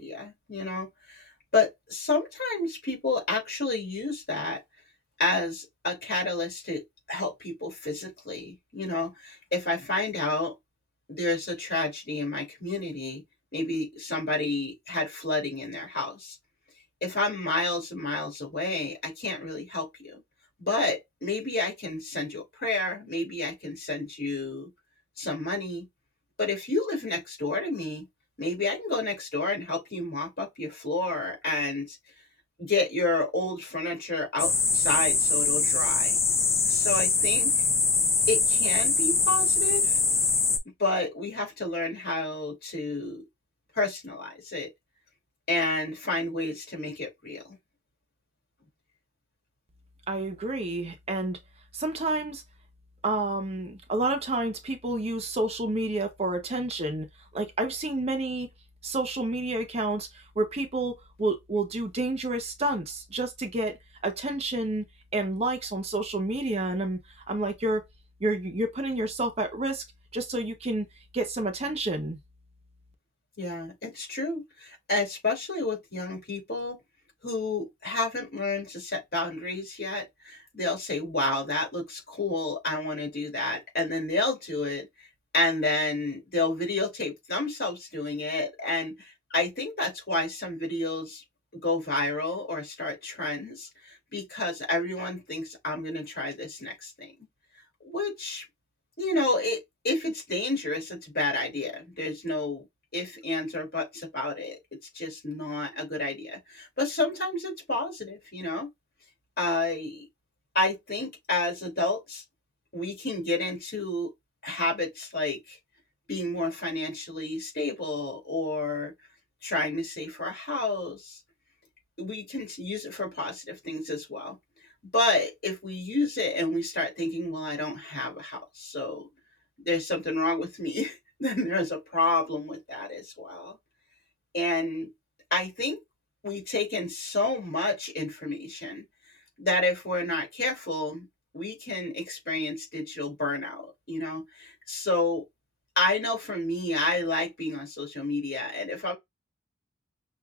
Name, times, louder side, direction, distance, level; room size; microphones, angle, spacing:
voice 1, 0.0-4.6 5.2-10.5 11.1-13.2 13.5-16.4 17.0-20.2 20.6-24.7 25.2-25.9 26.4-28.1 28.4-32.0 32.6-36.2 36.7-37.5 38.3-40.0 40.8-43.2 43.7-44.7 45.5-47.6 73.4-76.8 77.2-84.9 85.3-89.0 89.3-91.2 91.5-97.1 97.8-98.4 99.0-102.7 102.9-104.6 104.9-108.7 109.4-110.1 110.5-112.2 112.7-114.1 114.4-115.6 116.1-118.9 119.4-121.2 122.0-124.4 124.8-129.1 129.6-133.6 134.3-134.9 135.3-135.8 136.2-138.8 139.4-141.1 141.3-145.2 145.8-148.9, left 2 dB, 55° left, 2.6 m, -30 dB
sound 1, 34.4-40.6, left 4 dB, 15° left, 0.6 m, -23 dB
voice 2, 50.1-51.4 51.7-52.4 53.0-57.1 57.3-58.5 58.8-60.9 61.2-63.8 64.0-64.9 65.1-67.0 67.3-67.8 68.2-69.8 70.1-70.9 71.1-72.2, right 2 dB, 35° right, 0.8 m, -29 dB
6.0 x 2.5 x 2.3 m
head